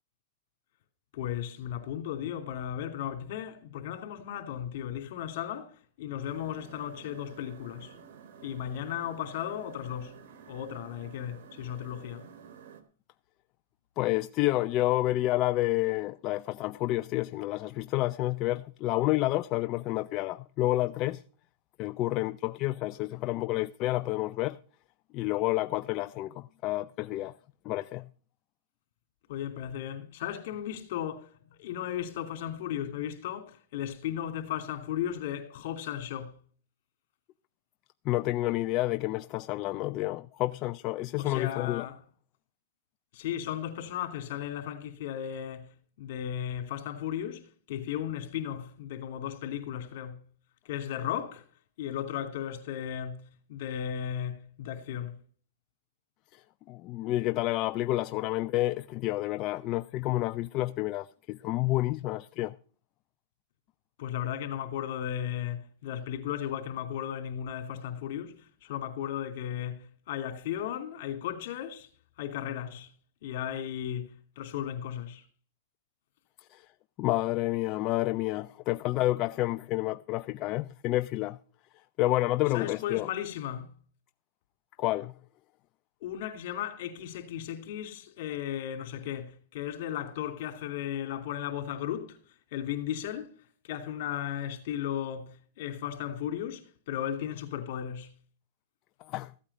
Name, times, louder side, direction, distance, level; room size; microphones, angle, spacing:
voice 1, 1.1-8.0 8.4-10.2 10.5-12.3 29.3-36.4 41.2-42.0 43.1-50.2 50.6-51.5 51.8-55.2 64.0-71.9 72.2-72.9 73.2-75.2 82.5-83.7 86.0-98.1, left 10 dB, 60° left, 2.9 m, -35 dB
sound 1, 6.3-12.8, right 7 dB, 70° right, 2.6 m, -51 dB
voice 2, 14.0-21.2 21.8-24.6 25.1-27.3 27.6-28.1 38.1-41.9 56.3-62.6 76.5-76.7 77.0-81.4 82.0-83.1 84.8-85.1 99.1-99.3, left 17 dB, 40° left, 0.5 m, -29 dB
15.0 x 8.8 x 5.5 m
hypercardioid pair, 135°, 0 cm